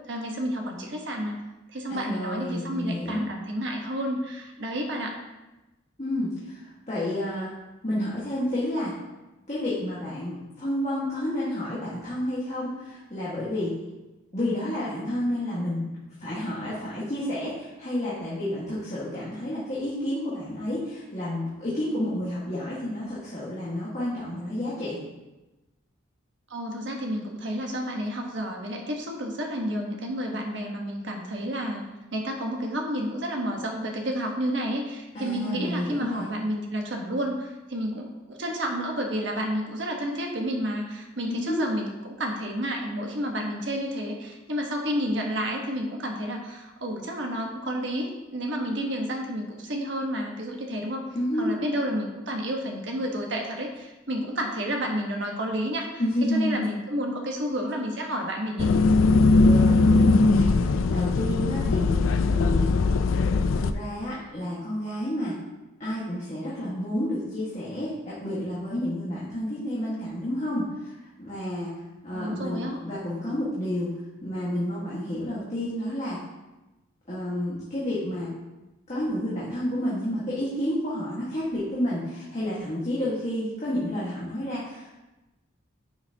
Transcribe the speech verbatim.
là ngày xưa mình học quản trị khách sạn mà, thế xong bạn mình nói như À, thế xong mình mình lại càng hiểu. cảm thấy ngại hơn. Đấy bạn ạ. Ừm, vậy, ờ, mình hỏi thêm tí là cái việc mà bạn phân vân có nên hỏi bạn thân hay không là bởi vì vì đó là bạn thân nên là mình phải hỏi, phải chia sẻ, hay là tại vì bạn thực sự cảm thấy là cái ý kiến của bạn ấy là ý kiến của một người học giỏi thì nó thực sự là nó quan trọng và nó giá trị? Ồ, thực ra thì mình cũng thấy là do bạn ấy học giỏi với lại tiếp xúc được rất là nhiều những cái người bạn bè mà mình cảm thấy là người ta có một cái góc nhìn cũng rất là mở rộng về cái việc học như này ấy. Thì mình À, nghĩ mình là khi mà hiểu hỏi nè. bạn mình thì là chuẩn luôn, thì mình cũng cũng trân trọng nữa bởi vì là bạn mình cũng rất là thân thiết với mình mà. Mình thì trước giờ mình cũng cảm thấy ngại mỗi khi mà bạn mình chê như thế, nhưng mà sau khi nhìn nhận lại ấy, thì mình cũng cảm thấy là, ừ, chắc là nó cũng có lý. Nếu mà mình đi niềng răng thì mình cũng xinh hơn mà, ví dụ như thế, đúng không? Hoặc Ừm. là biết đâu là mình cũng toàn yêu phải những cái người tồi tệ thật ấy. Mình cũng cảm thấy là bạn mình nó nói có lý nha. Thế cho nên là mình cứ muốn có cái xu hướng là mình sẽ hỏi bạn mình ấy. Đầu tiên á thì, thực ra á là con gái mà, ai cũng sẽ rất là muốn được chia sẻ, đặc biệt là với những người bạn thân thiết ngay bên cạnh, đúng hông? Và, ờ, Đúng rồi mình á. và cũng có một điều mà mình mong bạn hiểu đầu tiên đó là, ờm, cái việc mà có những người bạn thân của mình nhưng mà cái ý kiến của họ nó khác biệt với mình, hay là thậm chí đôi khi có những lời họ nói ra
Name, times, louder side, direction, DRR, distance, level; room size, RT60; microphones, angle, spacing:
voice 1, 0.1-1.4 1.7-5.2 26.5-31.8 32.1-41.9 42.2-51.1 51.4-56.0 56.3-58.7 72.1-72.8, equal, 65° right, 1 dB, 1.3 m, -30 dB
voice 2, 1.9-3.2 6.0-7.5 7.8-8.9 9.5-13.8 14.3-15.9 16.2-25.0 35.1-36.3 41.3-41.6 51.1-51.5 56.0-56.6 59.4-62.0 62.3-62.7 63.5-65.4 65.8-70.9 71.2-71.8 72.0-76.2 77.1-78.3 78.9-84.9, left 1 dB, 35° left, -8 dB, 1.6 m, -30 dB
sound 1, 58.6-63.7, left 3 dB, 80° left, 0.4 m, -20 dB
10.0 x 5.9 x 2.9 m, 1.1 s
head